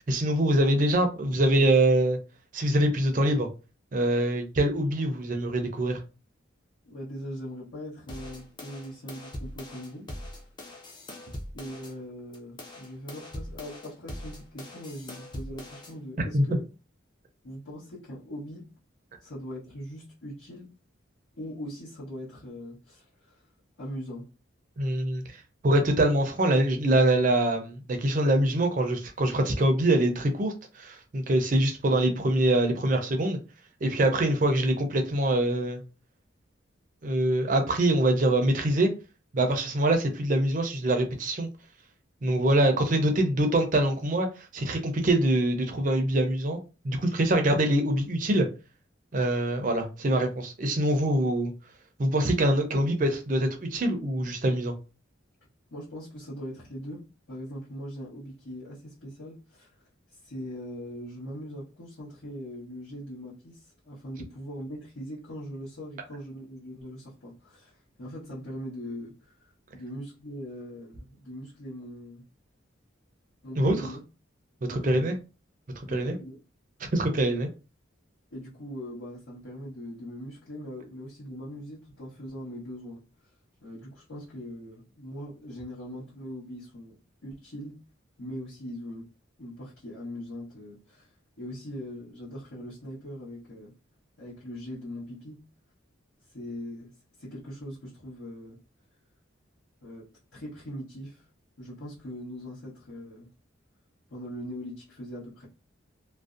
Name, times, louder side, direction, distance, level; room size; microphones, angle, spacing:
voice 1, 0.0-2.2 2.5-3.5 3.9-6.0 16.3-16.4 24.8-33.4 33.8-35.8 37.0-38.9 39.3-41.5 42.2-44.3 44.5-46.6 46.8-48.5 49.1-51.5 52.0-54.7 73.6-73.8 74.7-75.1 75.9-76.2 76.9-77.5, right 1 dB, 40° right, 0.4 m, -24 dB
voice 2, 6.8-10.4 11.5-16.6 17.4-18.7 19.2-20.7 21.3-23.5 23.8-24.3 55.7-59.7 60.1-72.2 73.4-74.0 74.7-75.1 75.9-76.4 77.1-77.4 78.3-83.0 83.6-87.0 87.2-87.8 88.2-89.1 89.4-93.7 94.2-95.4 96.2-96.9 97.2-98.6 99.8-101.3 101.6-103.3 104.1-105.5, equal, 75° left, 1.0 m, -41 dB
sound 1, 8.1-11.9 12.3-15.9, left 1 dB, 20° left, 0.4 m, -42 dB
2.5 x 2.0 x 2.4 m
head